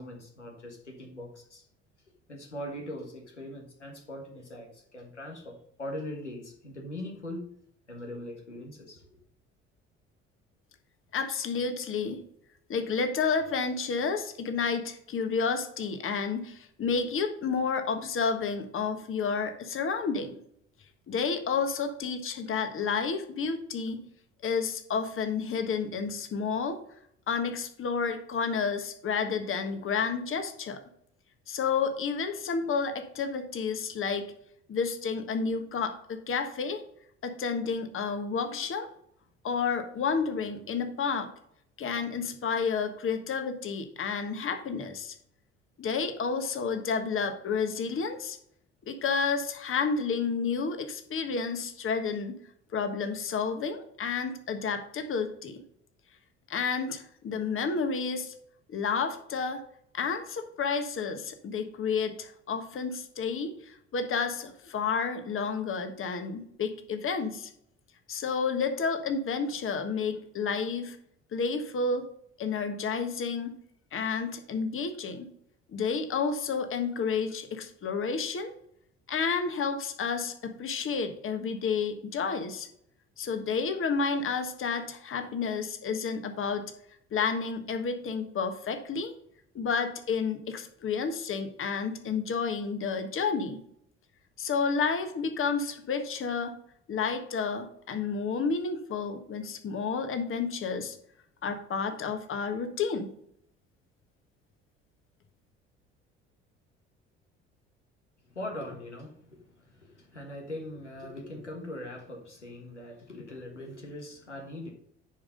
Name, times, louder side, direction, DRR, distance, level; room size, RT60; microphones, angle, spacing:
voice 1, 0.0-1.6 2.3-7.5 7.9-9.1 108.3-114.7, left 1 dB, 90° left, 2 dB, 1.4 m, -41 dB
voice 2, 11.1-12.2 12.7-20.3 21.1-24.0 24.4-26.8 27.3-30.8 31.5-34.3 34.7-36.8 37.2-38.9 39.4-41.3 41.8-45.1 45.8-48.4 48.9-52.4 52.7-55.6 56.5-58.3 58.7-59.6 59.9-67.5 68.1-71.0 71.3-72.0 72.4-73.6 73.9-75.3 75.7-78.5 79.1-82.7 83.2-86.6 87.1-89.1 89.5-93.6 94.4-96.6 96.9-101.0 101.4-103.1, left 5 dB, 40° left, 7 dB, 1.4 m, -30 dB
10.5 x 5.1 x 5.1 m, 0.70 s
figure-of-eight pair, 55°, 34 cm